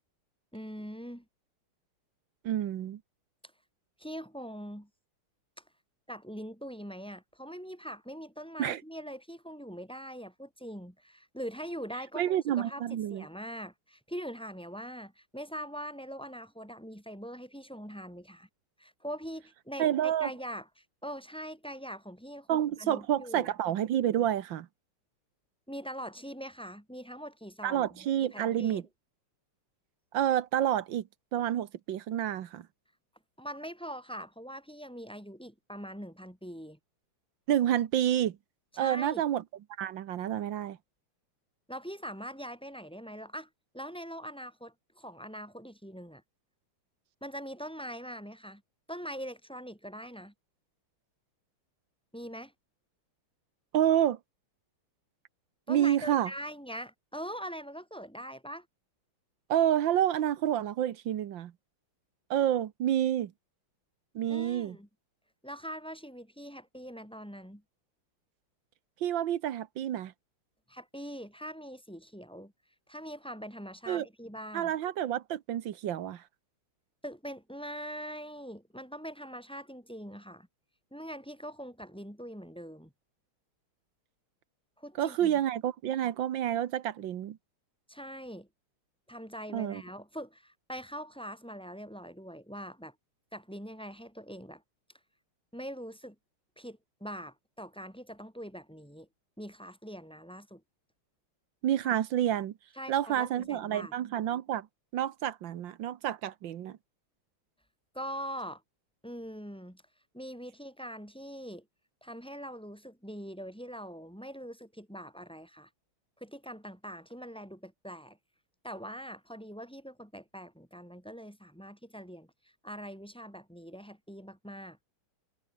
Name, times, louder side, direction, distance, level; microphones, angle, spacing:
voice 1, 0.5-1.3 4.0-4.9 5.6-5.7 6.1-18.5 18.8-23.5 25.7-28.9 33.4-36.8 38.7-39.2 41.7-46.2 47.2-48.6 48.9-50.3 52.1-52.5 55.7-58.7 64.3-64.9 65.4-67.6 70.7-72.5 72.9-74.7 77.0-80.5 80.9-82.9 84.8-85.4 87.9-88.5 89.1-93.0 93.3-94.6 95.5-96.2 96.6-99.1 99.4-100.6 101.8-102.0 102.8-103.9 107.9-108.6 109.0-109.8 110.1-111.7 112.0-115.7 116.2-118.2 118.6-124.8, equal, ahead, 5.3 m, -43 dB
voice 2, 2.4-3.0 8.6-8.8 12.2-13.2 19.8-20.3 22.5-24.7 27.6-28.8 30.1-32.7 37.5-38.4 38.8-39.4 39.8-40.8 53.7-54.2 55.7-56.3 59.5-61.5 62.3-63.3 64.1-64.8 69.0-70.1 73.9-74.1 74.5-76.2 85.0-87.4 89.5-89.8 101.6-102.5 102.9-104.7 104.9-106.8, right 11 dB, 65° right, 1.7 m, -29 dB
omnidirectional pair, 2.4 m